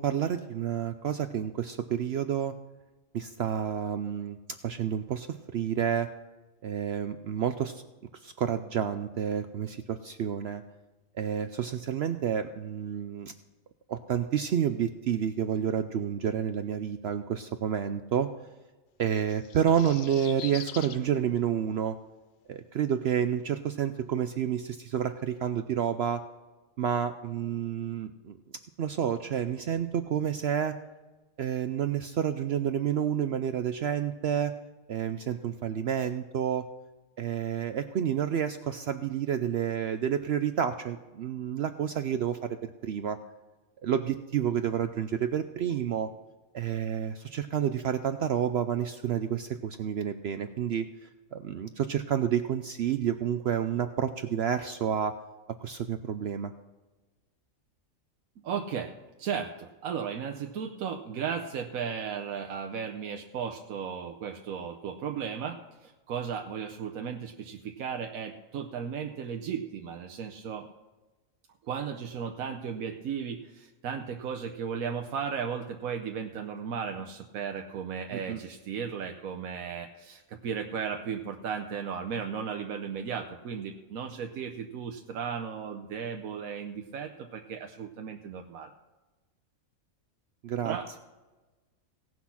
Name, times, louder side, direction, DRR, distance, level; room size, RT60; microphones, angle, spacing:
voice 1, 0.0-2.6 3.1-4.4 4.6-6.1 6.6-7.8 8.1-10.6 11.2-13.3 13.9-18.3 19.0-22.0 22.5-26.2 26.8-28.4 28.8-30.7 31.4-34.5 34.9-36.6 37.2-42.6 42.8-43.2 43.8-46.1 46.5-55.2 55.6-56.5 78.1-78.4 90.4-90.8, right 9 dB, 65° right, 9 dB, 0.7 m, -29 dB
sound 1, 19.2-21.0 22.4-22.5, left 9 dB, 70° left, 0.5 m, -42 dB
voice 2, 58.4-70.7 71.7-88.7 90.6-91.0, right 7 dB, 90° right, 4 dB, 1.2 m, -35 dB
17.5 x 6.2 x 5.8 m, 1.2 s
omnidirectional pair, 1.4 m